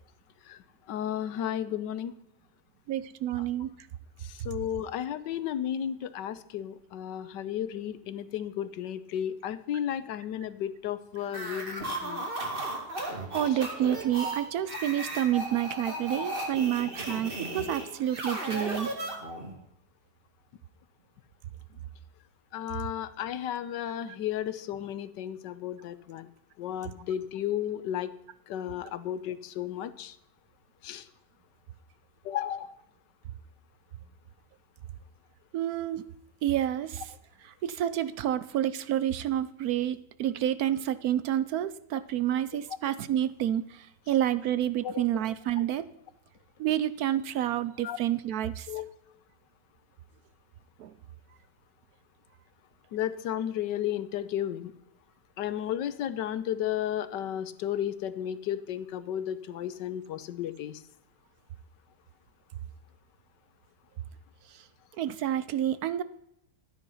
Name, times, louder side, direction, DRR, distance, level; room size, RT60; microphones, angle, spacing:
voice 1, 0.9-2.1 3.4-3.5 4.3-12.2 13.4-13.6 15.9-16.2 17.1-17.2 22.5-26.3 26.6-28.1 28.5-30.1 30.8-31.0 32.2-32.7 44.8-45.1 45.6-45.7 47.8-48.0 48.7-48.9 52.9-54.7 55.4-60.8, left 10 dB, 90° left, 14 dB, 1.5 m, -33 dB
voice 2, 2.9-3.7 11.5-11.6 13.3-18.9 35.5-36.0 36.4-37.0 37.6-43.6 44.1-45.8 46.6-48.7 50.8-50.9 65.0-66.0, right 11 dB, 70° right, 15 dB, 1.0 m, -29 dB
sound 1, 11.3-19.5, right 1 dB, 30° right, 2.4 m, -35 dB
13.0 x 9.6 x 5.6 m, 0.78 s
omnidirectional pair, 1.8 m